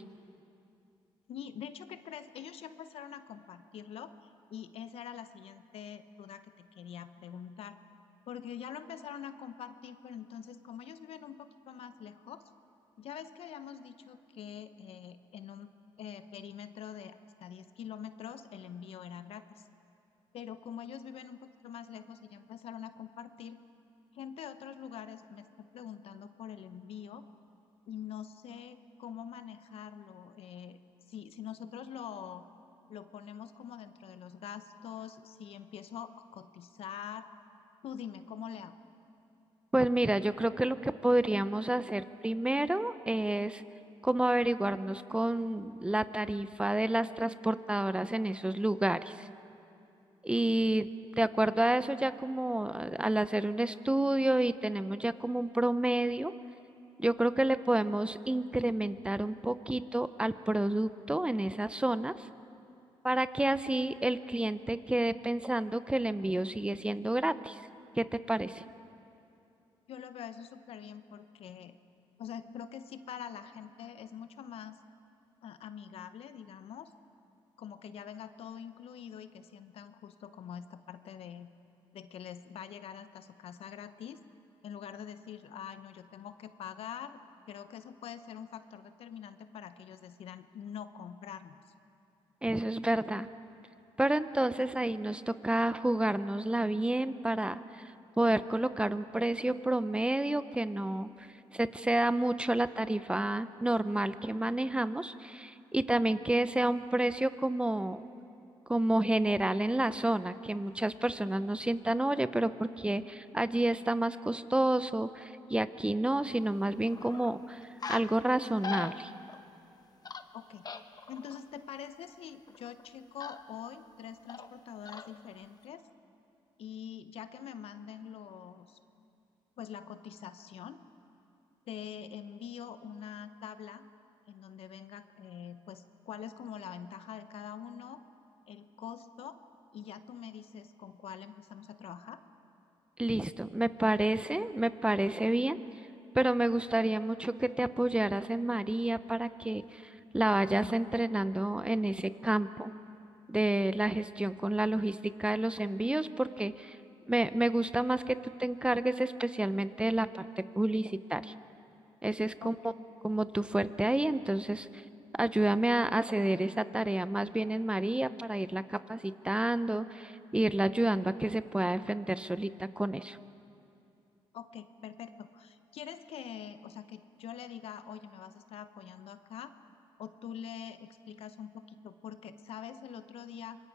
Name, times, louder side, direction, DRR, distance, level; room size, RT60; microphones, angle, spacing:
voice 1, 1.3-7.8 8.3-12.4 13.0-15.7 16.0-19.6 20.3-23.6 24.1-27.2 27.9-30.8 31.1-32.4 32.9-37.3 37.8-38.7 69.9-71.7 72.2-74.8 75.4-76.9 77.6-81.5 81.9-84.2 84.6-87.2 87.5-91.6 94.6-94.7 120.3-125.9 126.6-128.8 129.6-130.8 131.7-133.9 134.3-138.0 138.5-139.4 139.7-142.2 162.4-162.8 174.3-179.5 180.0-183.6, left 8 dB, 75° left, 11 dB, 0.9 m, -45 dB
voice 2, 39.7-43.6 44.0-49.3 50.2-50.9 51.2-56.3 57.0-62.3 63.0-67.6 68.0-68.6 92.4-93.3 94.0-97.8 98.2-101.1 101.5-108.1 108.7-117.6 117.9-119.1 143.0-145.6 146.1-152.7 153.3-156.8 157.1-160.2 160.6-161.3 162.0-162.5 163.0-164.7 165.2-173.2, right 1 dB, 10° right, 13 dB, 0.6 m, -30 dB
sound 1, 116.3-116.4 116.9-117.3 117.6-118.2 118.4-119.4 120.0-120.2 120.6-121.5 122.5-122.9 123.2-123.4 124.3-124.5 124.8-125.3 125.6-125.7, left 5 dB, 40° left, 1.0 m, -40 dB
26.0 x 21.5 x 4.8 m, 2.7 s
cardioid pair, 80°, 10 cm